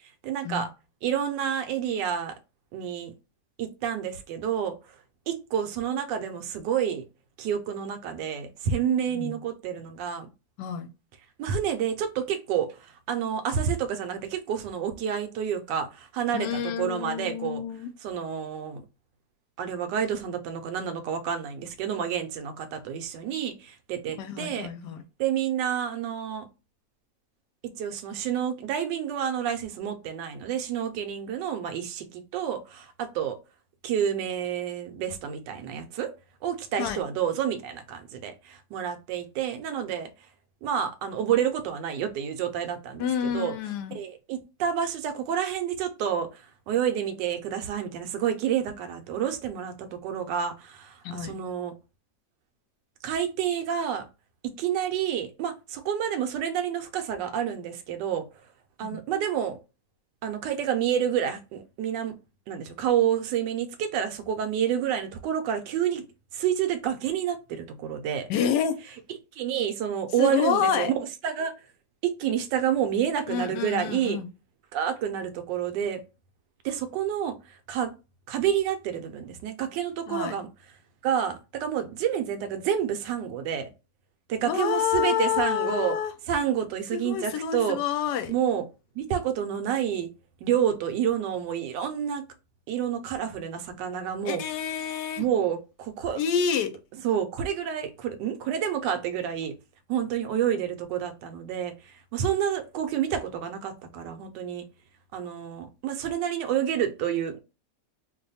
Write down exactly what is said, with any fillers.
で、なんうん。かいろんなエリアに行ったんですけど、一個その中でもすごい記憶の中で鮮明にうん。残ってるのが、はい。まあ、船でちょっと結構あの浅瀬とかじゃなくて結構その沖合というか離うれたところまでこーん。うそのあれはガイドさんだったのか何なのかわかんないんですけど、まあ、現地の方と一緒に出てっはいはいはいて、はい。でみんなあの一応そのシュノー、ダイビングはあのライセンス持ってないので、シュノーケリングのまあ一式と、あと救命ベストみたいなやつを着たいはい。人はどうぞみたいな感じでもらっていて、なので、まあ、あの溺れることはないよっていう状態だったんうーですけど、ん。で行った場所、じゃあここら辺でちょっと泳いでみてくださいみたいな、すごい綺麗だからって下ろしてもらったところが、あ、そはい。の海底がいきなり、まあそこまでもそれなりの深さがあるんですけど、あの、まあでも、あの海底が見えるぐらい、みな、なんでしょう、顔を水面につけたらそこが見えるぐらいのところから急に水中で崖になってるところえで、ー、一気にその終すわるんですよ。もうごい。下が、一気に下がもう見えなくうんうんなるぐらいうん深くなるところで、で、そこのか壁になってる部分ですね。崖のとうん。はい。ころが、が、だからもう地面全体が全部サンゴで、で、わ崖もすべてサンゴ、ー、サンゴとイソすギンチャごいすごいすクと、ごい。もう見たことのない量と色のもういろんな色のカラフルな魚がもう、えもうこー、こ、いい。そう、これぐらい、これ、んこれでもかってぐらい、本当に泳いでるとこだったので、まあ、そんな光景を見たことがなかったから、本当に、あの、まあ、それなりに泳げるという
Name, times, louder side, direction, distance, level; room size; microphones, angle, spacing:
voice 1, 0.2-0.7 1.0-2.3 2.7-3.1 3.6-4.7 5.3-7.0 7.4-10.3 11.4-17.6 18.0-18.8 19.6-24.7 25.2-26.5 27.8-33.4 33.8-36.1 36.4-40.1 40.6-43.6 43.9-51.7 53.0-54.1 54.6-58.4 58.8-59.6 60.2-62.1 62.5-66.0 66.3-68.3 69.3-71.5 72.0-74.2 74.7-76.0 76.6-77.9 78.3-80.5 81.0-83.7 84.3-86.0 86.3-87.8 88.3-88.7 88.9-90.1 90.4-92.2 92.7-94.4 95.2-96.2 97.0-99.5 99.9-104.6 105.1-107.4, right 9 dB, 80° right, 1.3 m, -29 dB
voice 2, 10.6-10.9 16.3-17.9 24.2-25.0 36.8-37.0 43.0-44.0 51.0-51.4 58.8-59.0 68.3-68.7 70.2-70.9 73.3-74.3 80.1-80.4 84.4-86.1 86.9-88.3 94.3-95.2 96.1-96.7, left 8 dB, 75° left, 1.1 m, -28 dB
3.0 x 2.2 x 4.0 m
omnidirectional pair, 1.9 m